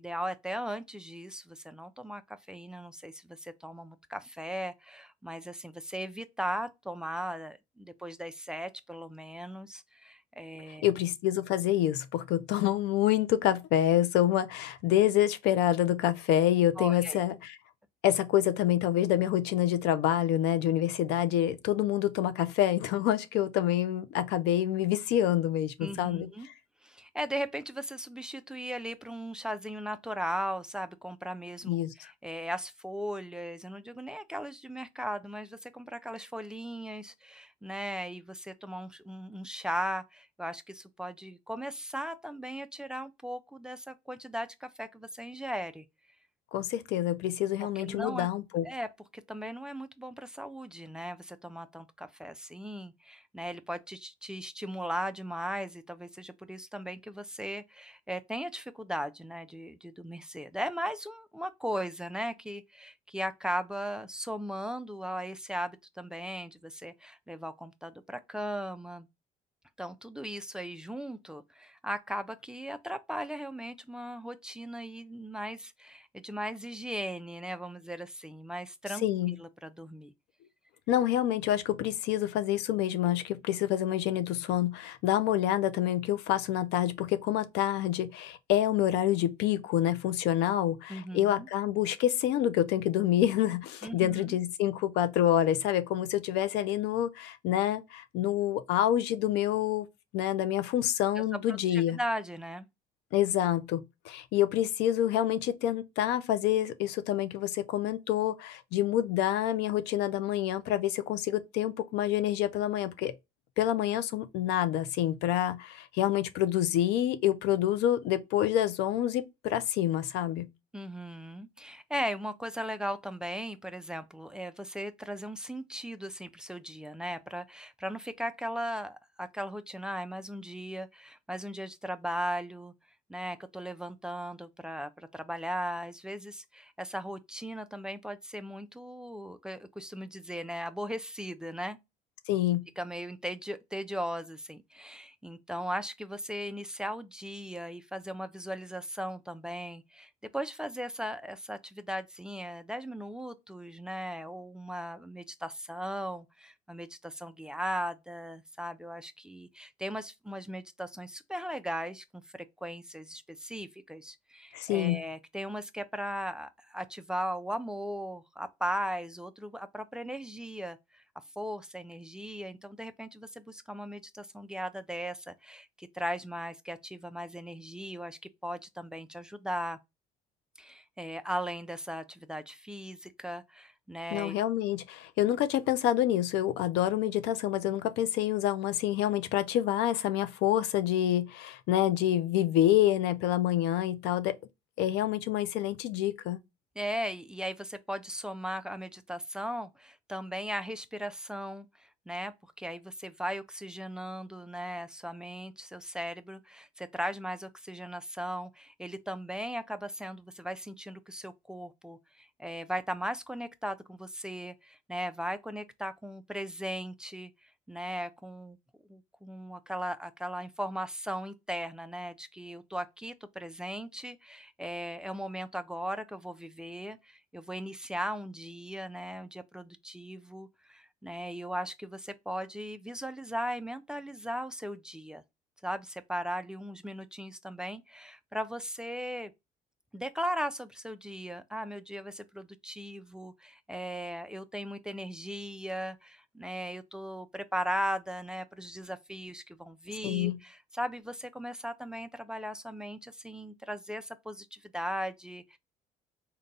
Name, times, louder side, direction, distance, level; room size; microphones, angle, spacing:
voice 1, 0.0-10.8 16.8-17.2 25.8-26.5 26.8-45.8 47.6-48.3 48.6-48.9 49.1-69.1 69.8-80.1 90.9-91.5 93.8-94.4 101.2-101.3 101.5-102.7 120.7-132.7 133.1-141.8 142.8-171.0 171.4-179.8 180.6-184.4 196.8-218.6 218.9-235.2 235.6-239.3 239.9-255.6, equal, 5° right, 0.4 m, -38 dB
voice 2, 10.8-17.6 18.0-26.5 31.6-32.1 46.5-48.7 79.0-79.4 80.9-99.9 100.1-102.0 103.1-113.1 113.6-120.5 142.3-142.7 164.5-165.0 184.1-194.4 194.8-196.4 250.0-250.4, left 12 dB, 85° left, 0.5 m, -27 dB
3.7 x 2.3 x 3.9 m
cardioid pair, 110°, 17 cm